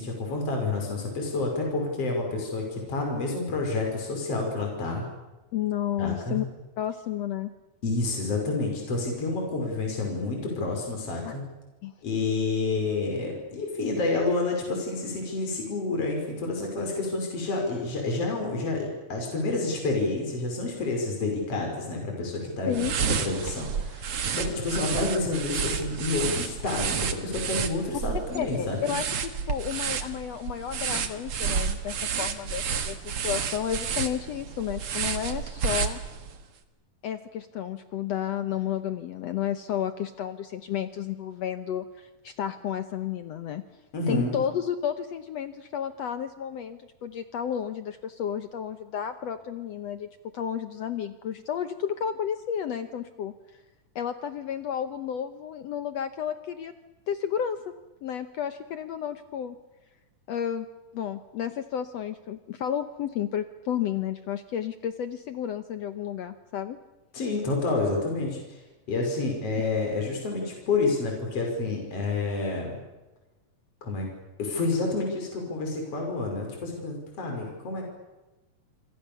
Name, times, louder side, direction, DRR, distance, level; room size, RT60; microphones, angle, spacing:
voice 1, 0.0-5.0 6.0-6.4 7.8-11.4 12.0-22.8 23.2-29.0 43.9-44.4 67.1-68.4 68.9-72.8 73.8-74.1 74.4-77.8, left 3 dB, 45° left, 1 dB, 6.4 m, -29 dB
voice 2, 5.5-6.4 6.8-7.5 11.2-11.3 11.8-11.9 22.7-22.9 28.3-36.0 37.0-43.6 44.1-50.1 50.3-53.3 53.9-56.7 57.1-57.6 58.0-59.6 60.3-60.7 60.9-66.8, left 9 dB, 65° left, 10 dB, 1.7 m, -32 dB
sound 1, 22.7-36.4, right 6 dB, 50° right, 2.2 m, -31 dB
27.0 x 25.0 x 6.9 m, 1.1 s
omnidirectional pair, 3.9 m